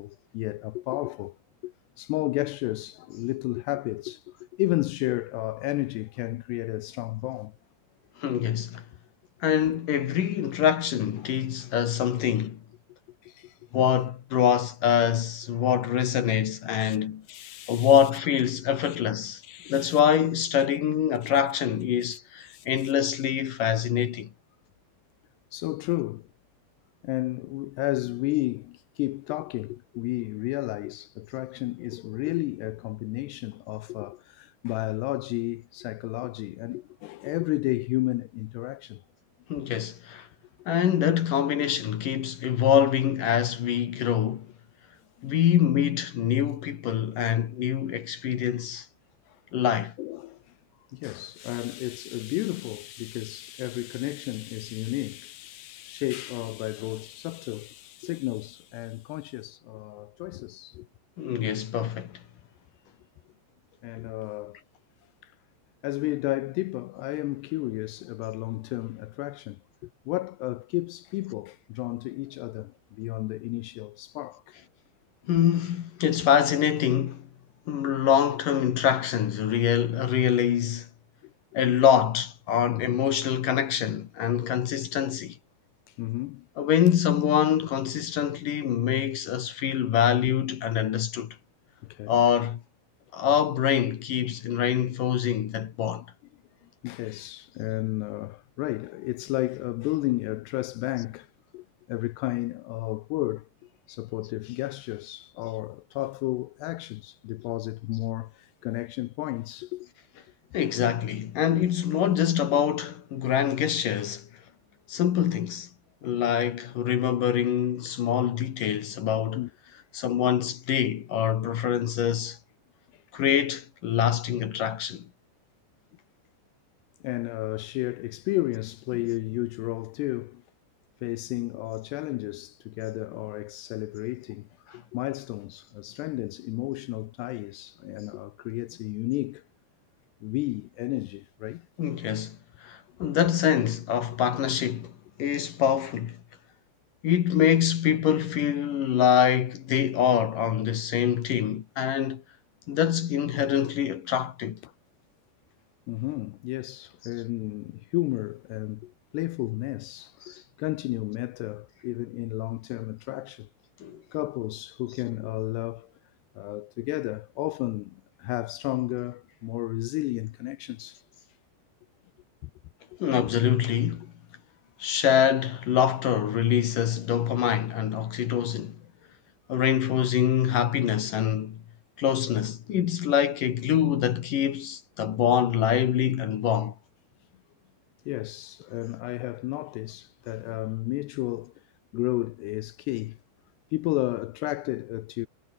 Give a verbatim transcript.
yet are powerful. Small gestures, little habits, even shared uh, energy can create a strong bond. Yes. And every interaction teaches us something: what draws us, what resonates, and what feels effortless. That's why studying attraction is endlessly fascinating. So true. And w- as we keep talking, we realize attraction is really a combination of uh, biology, psychology, and everyday human interaction. Yes. And that combination keeps evolving as we grow. We meet new people and new experience life. Yes, and it's uh, beautiful because every connection is unique, shaped uh, by both subtle signals and conscious uh, choices. Mm, yes, perfect. And uh, as we dive deeper, I am curious about long term attraction. What uh, keeps people drawn to each other beyond the initial spark? Mm, it's fascinating. Long term interactions real, realize a lot on emotional connection and consistency. Mhm. When someone consistently makes us feel valued and understood, Okay. or our brain keeps reinforcing that bond. Yes, and uh, right, it's like uh, building a trust bank. Every kind of word, supportive gestures, or thoughtful actions deposit more connection points. Exactly. And it's not just about grand gestures, simple things like remembering small details about Mm. someone's day or preferences create lasting attraction. And uh, shared experience play a huge role too. Facing our challenges together or ex- celebrating milestones uh, strengthens emotional ties and uh, creates a unique we energy, right? Yes, that sense of partnership is powerful. It makes people feel like they are on the same team, and that's inherently attractive. Hmm. Yes, and humor and playfulness continue matter even in long-term attraction. Couples who can uh, love uh, together often have stronger, more resilient connections. Absolutely. Shared laughter releases dopamine and oxytocin, reinforcing happiness and closeness. It's like a glue that keeps the bond lively and warm. Yes, and I have noticed that uh, mutual growth is key. People are attracted uh, to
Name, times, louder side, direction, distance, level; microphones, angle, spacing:
voice 1, 0.0-1.4 1.6-7.6 13.2-13.6 16.8-17.0 17.3-18.0 18.8-19.0 19.4-20.0 22.4-22.9 25.5-26.3 27.0-39.0 45.2-45.4 49.3-49.4 50.0-50.4 50.9-60.9 63.8-64.6 65.2-65.3 65.8-69.6 70.1-74.5 81.2-81.3 82.7-82.9 85.9-86.5 90.3-90.4 91.8-92.2 96.8-101.3 101.5-109.9 119.4-119.5 122.9-123.0 127.0-130.4 131.0-134.5 134.9-139.4 140.2-141.7 154.6-154.7 155.9-163.5 164.1-165.9 166.4-171.0 172.4-172.5 172.9-173.0 188.1-191.5 191.9-193.2 193.7-195.3, left 19 dB, 85° left, 2.4 m, -32 dB
voice 2, 8.2-8.8 9.4-12.6 13.7-17.2 17.7-24.3 39.5-40.3 40.7-44.5 45.2-48.9 49.5-49.9 61.2-62.2 75.3-77.3 77.7-80.9 81.5-85.4 86.6-91.4 92.1-92.6 93.1-96.0 110.5-114.3 114.9-115.7 116.0-119.4 119.9-122.4 123.1-125.1 141.8-142.4 142.6-144.9 145.2-146.2 147.0-152.2 152.7-154.6 160.2-160.4 163.8-164.0 173.0-174.1 174.8-178.8 179.5-181.6 182.0-186.7, left 9 dB, 60° left, 2.5 m, -25 dB
omnidirectional pair, 5.4 m